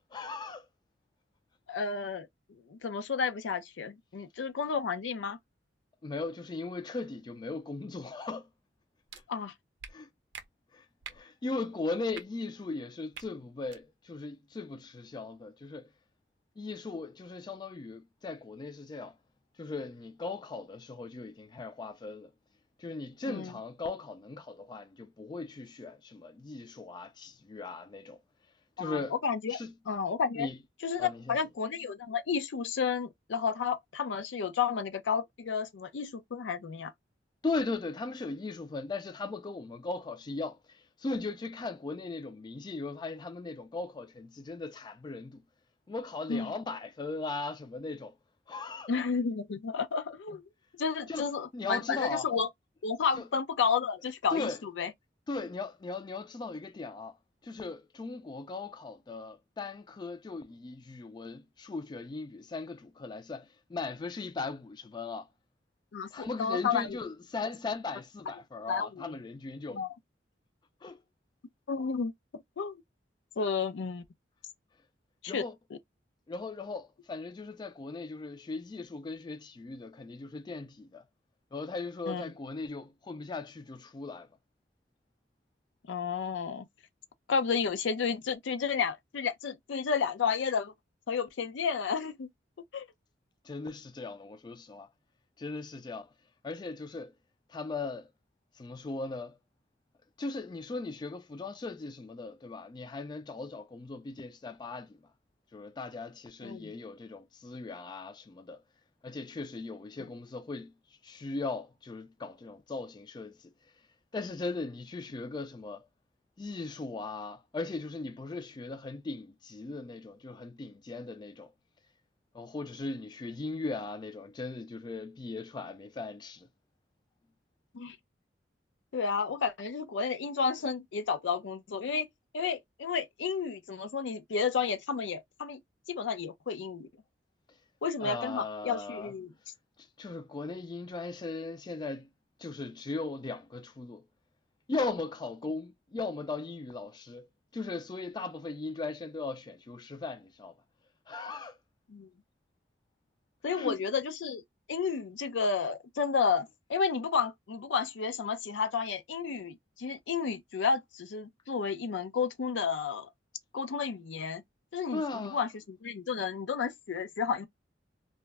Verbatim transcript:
呃，怎么说待不下去？你这是工作环境吗？没有，就是因为彻底就没有工作啊。因为国内艺术也是最不被，就是最不吃香的，就是艺术就是相当于在国内是这样，就是你高考的时候就已经开始划分了，就是你正常高考能考的话，嗯、你就不会去选什么艺术啊、体育啊那种。就是、嗯、我感觉，嗯，我感觉就是那、啊、好像国内有那么艺术生，然后他他们是有专门那个高一个什么艺术分还是怎么样？对对对，他们是有艺术分，但是他们跟我们高考是一样，所以你就去看国内那种明星，你会发现他们那种高考成绩真的惨不忍睹，我们考两百分啊、嗯、什么那种，就是就是你要知道，就是文文化分不高的就去搞艺术呗。对，你要你要你要知道一个点啊。就是中国高考的单科就以语文、数学、英语三个主科来算，满分是一百五十分啊，嗯、他们人均就三三百四百分啊，他们人均就，嗯，这嗯，然后然后然后反正就是在国内就是学艺术跟学体育的肯定就是垫底的，然后他就说在国内就混不下去就出来吧。嗯、哦。怪不得有些对这对这两这两这对这两专业的很有偏见啊！真的是这样的，我说实话，真的是这样。而且就是他们怎么说呢？就是你说你学个服装设计什么的，对吧？你还能找找工作，毕竟是在巴黎嘛，就是大家其实也有这种资源啊什么的，而且确实有一些公司会需要就是搞这种造型设计。但是真的，你去学个什么？艺术啊，而且就是你不是学的很顶级的那种，就是很顶尖的那种，然后或者是你学音乐啊那种，真的就是毕业出来没饭吃。对啊，我感觉就是国内的英专生也找不到工作，因为因为因为英语怎么说，你别的专业他们也他们基本上也会英语，为什么要刚好要去、呃？就是国内英专生现在就是只有两个出路。要么考公，要么当英语老师，就是所以大部分英专生都要选修师范，你知道吧？嗯，所以我觉得就是英语这个真的，因为你不管你不管学什么其他专业，英语其实英语主要只是作为一门沟通的沟通的语言，就是你、啊、你不管学什么专业，你都能你都能学学好英语。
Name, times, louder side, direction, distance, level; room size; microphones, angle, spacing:
voice 1, 0.1-0.7 6.0-8.5 9.1-9.2 9.9-10.1 10.7-15.9 16.6-19.2 19.6-22.3 22.8-28.2 28.8-29.2 29.5-29.7 30.4-30.6 31.0-31.4 37.4-45.4 45.9-48.2 48.5-48.9 51.1-52.3 53.1-53.3 54.3-54.6 55.3-57.2 57.4-65.3 66.1-69.8 70.8-71.0 75.3-75.6 76.3-81.0 81.5-84.3 93.4-94.9 95.4-96.1 96.4-97.1 97.5-98.1 98.6-99.4 100.2-105.0 105.5-108.6 109.0-110.7 111.0-113.5 114.1-115.9 116.4-121.5 122.3-126.5 138.0-139.1 140.0-142.1 142.4-144.0 144.7-150.6 151.1-151.6 153.5-153.9 164.9-165.4, left 3 dB, 25° left, 0.3 m, -38 dB
voice 2, 1.7-2.3 2.7-5.4 9.3-9.5 23.3-23.5 28.8-29.6 29.9-30.5 30.8-36.9 46.3-46.5 48.9-50.4 50.8-52.5 52.8-54.9 65.9-67.0 68.7-69.1 69.7-69.9 71.7-72.8 73.4-74.0 75.3-75.4 82.1-82.2 85.9-86.7 87.3-90.7 91.1-92.3 92.7-92.9 106.4-106.7 127.7-128.0 128.9-132.1 132.3-135.6 135.9-136.9 137.8-139.3 151.9-152.1 153.4-154.4 154.7-163.1 163.5-164.4 164.7-167.5, left 6 dB, 90° left, 0.4 m, -31 dB
sound 1, 9.1-9.2 9.8-9.9 10.3-10.5 11.0-11.2 12.1-12.2 13.1-13.3 13.6-13.8, right 7 dB, 80° right, 0.5 m, -44 dB
2.2 x 2.0 x 3.3 m
head